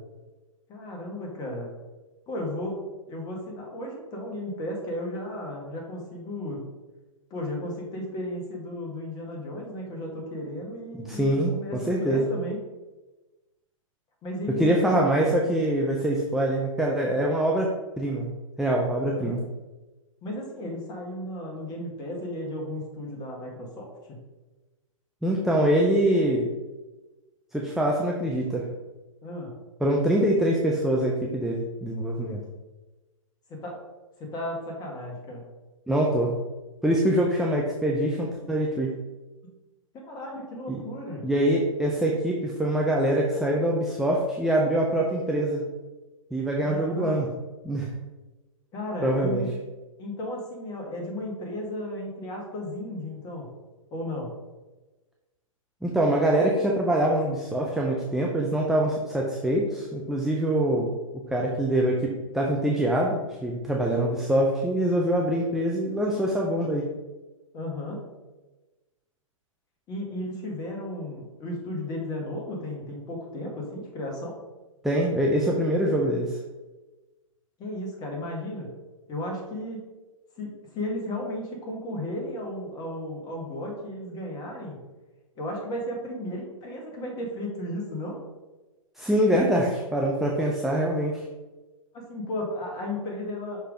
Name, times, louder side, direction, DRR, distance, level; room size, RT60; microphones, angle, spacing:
voice 1, 0.7-1.7 2.3-2.8 3.1-6.6 7.3-12.6 14.2-15.4 18.9-19.3 20.2-24.2 29.2-29.5 33.6-33.8 34.2-35.4 40.1-41.2 46.6-47.2 48.7-49.5 50.0-53.5 53.9-54.3 67.5-68.0 69.9-74.4 77.6-78.7 79.1-79.8 80.4-84.8 85.4-88.2 91.9-93.6, left 1 dB, 25° left, 0 dB, 1.7 m, -34 dB
voice 2, 11.1-12.3 14.6-18.3 18.6-19.4 25.2-26.5 27.5-28.7 29.8-32.4 35.9-36.4 36.8-38.9 40.7-40.8 41.2-45.7 46.3-47.3 47.6-47.9 49.0-49.4 55.8-60.9 61.3-62.0 62.3-66.9 74.8-76.4 89.0-91.2, right 1 dB, ahead, -2 dB, 0.5 m, -24 dB
5.9 x 3.3 x 4.9 m, 1.2 s
hypercardioid pair, 125°, 17 cm